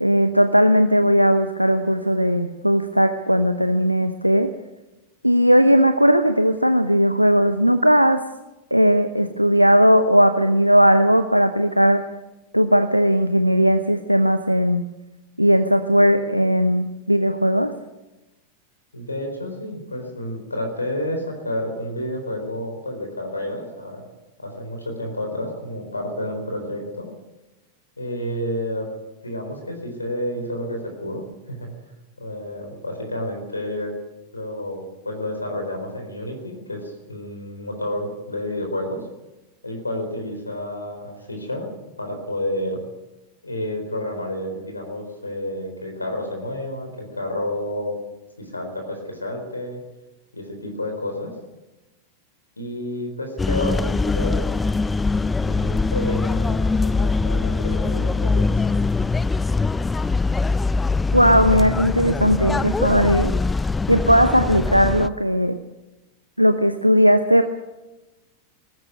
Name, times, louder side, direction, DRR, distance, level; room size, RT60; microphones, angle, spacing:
voice 1, 0.0-4.5 5.2-8.2 8.7-12.0 12.5-14.9 15.4-17.7 61.1-63.3 63.9-65.6 66.4-67.4, equal, 90° right, 8 dB, 0.9 m, -17 dB
voice 2, 18.9-24.0 24.4-27.1 28.0-28.9 29.2-31.7 32.2-33.9 34.3-39.0 39.6-41.7 42.0-42.8 43.4-48.0 48.4-49.8 50.3-51.3 52.6-54.5 55.4-58.4, left 1 dB, 80° left, 3 dB, 4.3 m, -30 dB
sound 1, 53.4-65.1, left 3 dB, 10° left, 0.7 m, -22 dB
19.5 x 14.0 x 9.7 m, 1.1 s
figure-of-eight pair, 90°, 0 cm